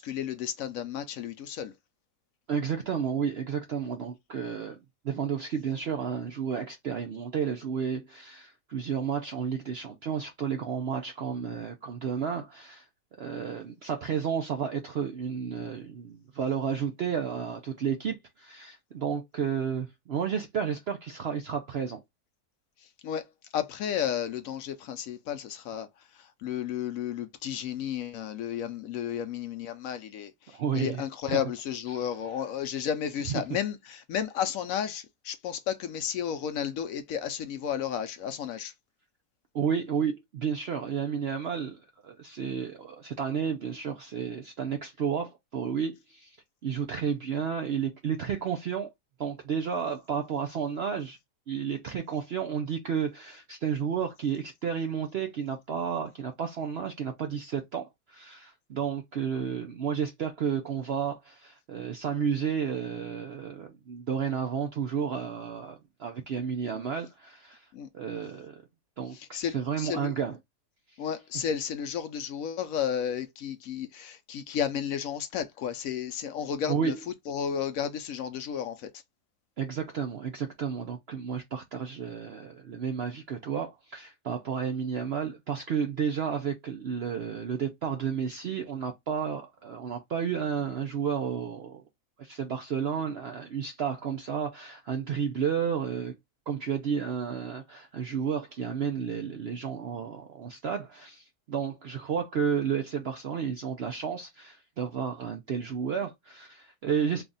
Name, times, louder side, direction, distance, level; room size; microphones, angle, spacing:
voice 1, 0.0-1.7 23.0-23.2 23.5-25.9 26.4-30.3 30.7-38.7 67.7-67.9 69.1-70.1 71.0-76.9 77.3-78.9, left 9 dB, 70° left, 0.9 m, -32 dB
voice 2, 2.5-4.8 5.0-12.8 13.2-22.0 30.5-31.0 31.3-31.4 31.9-32.1 33.2-33.4 39.5-46.4 46.6-48.9 49.2-51.2 51.5-67.7 67.9-68.5 69.0-70.4 70.9-71.0 76.7-77.0 79.6-91.8 92.2-96.1 96.5-107.2, right 7 dB, 65° right, 0.6 m, -32 dB
3.4 x 2.4 x 3.8 m
omnidirectional pair, 1.7 m